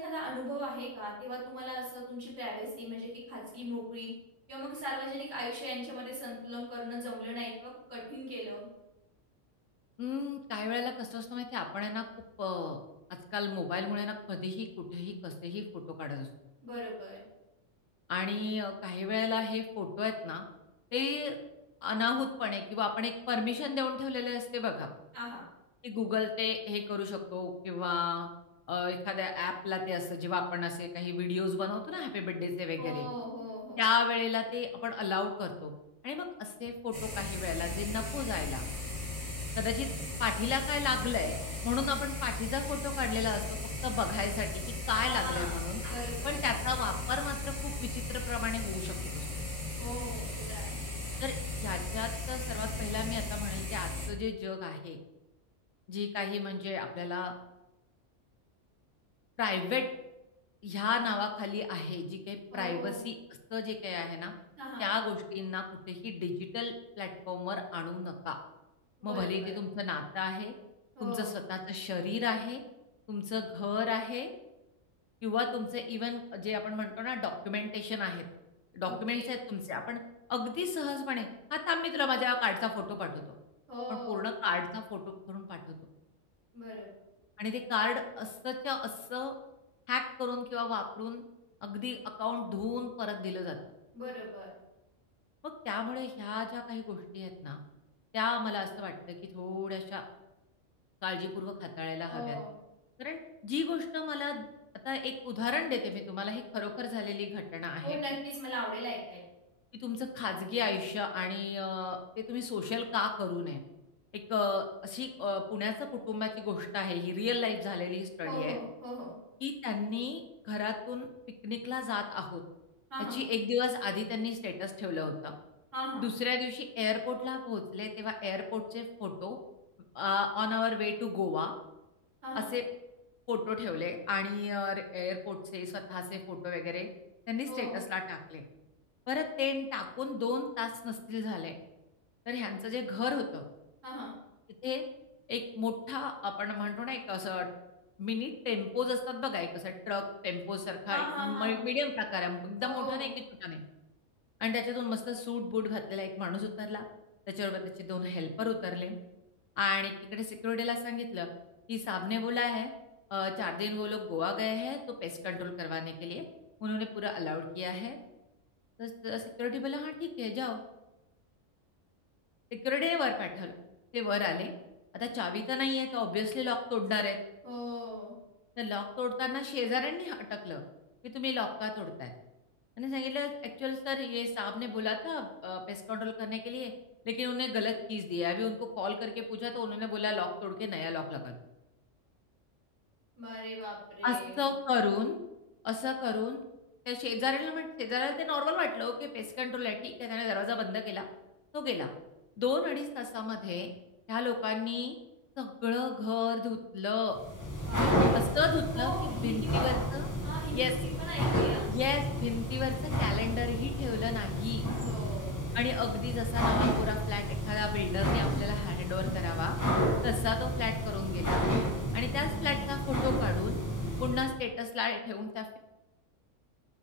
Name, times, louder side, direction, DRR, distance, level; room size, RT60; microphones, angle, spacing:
voice 1, 0.0-4.1 4.5-8.7 16.6-17.3 25.1-25.4 32.8-33.9 45.0-45.6 45.9-46.4 49.8-50.7 62.5-63.0 64.6-64.9 69.0-69.5 70.9-71.3 78.8-79.2 83.7-84.2 86.5-86.9 93.9-94.5 102.1-102.5 107.8-109.2 118.2-119.1 122.9-123.2 125.7-126.1 132.2-132.5 137.5-137.8 143.8-144.1 150.9-151.6 152.6-153.1 177.4-178.2 193.2-194.5 207.6-208.2 208.7-209.6 210.2-211.7 214.7-215.4, equal, 75° right, -7 dB, 3.2 m, -39 dB
voice 2, 10.0-12.0 12.4-12.8 13.3-16.3 18.1-20.4 20.9-21.4 21.8-24.9 25.8-28.3 28.7-33.1 33.8-35.7 36.0-38.7 39.6-39.9 40.2-41.4 41.6-45.8 46.2-49.3 51.2-55.0 55.9-57.3 59.4-59.9 60.6-63.1 63.5-64.3 64.8-68.4 69.0-70.5 71.0-72.6 73.1-74.3 75.2-78.2 78.7-80.0 80.3-83.2 83.9-85.7 87.4-89.3 89.9-91.2 91.6-93.6 95.6-97.6 98.1-100.0 101.0-102.4 103.0-104.4 104.8-108.0 109.7-113.6 114.3-118.6 119.4-121.1 121.4-122.4 123.1-125.3 126.0-129.4 129.9-131.5 132.3-132.6 133.3-136.9 137.3-138.4 139.1-141.6 142.3-143.4 144.6-144.8 145.3-147.5 148.0-153.1 153.4-153.6 154.4-156.8 157.3-159.0 159.6-161.3 161.7-162.7 163.1-166.2 166.6-168.0 168.8-170.6 172.5-173.5 173.9-174.5 174.9-177.2 178.6-180.6 181.0-182.1 182.8-186.7 187.0-191.3 194.0-195.2 195.6-196.4 196.9-201.1 201.5-201.9 202.4-203.7 204.1-205.0 205.4-207.2 208.1-210.1 210.5-210.7 211.7-214.6 215.5-219.6 220.0-221.4 221.9-223.6 224.0-225.6, left 6 dB, 75° left, 6 dB, 1.1 m, -34 dB
sound 1, 36.9-54.1, left 2 dB, 25° right, 2.2 m, -37 dB
sound 2, 207.2-224.3, equal, 15° left, 0.8 m, -31 dB
9.0 x 4.7 x 3.3 m, 0.94 s
omnidirectional pair, 1.3 m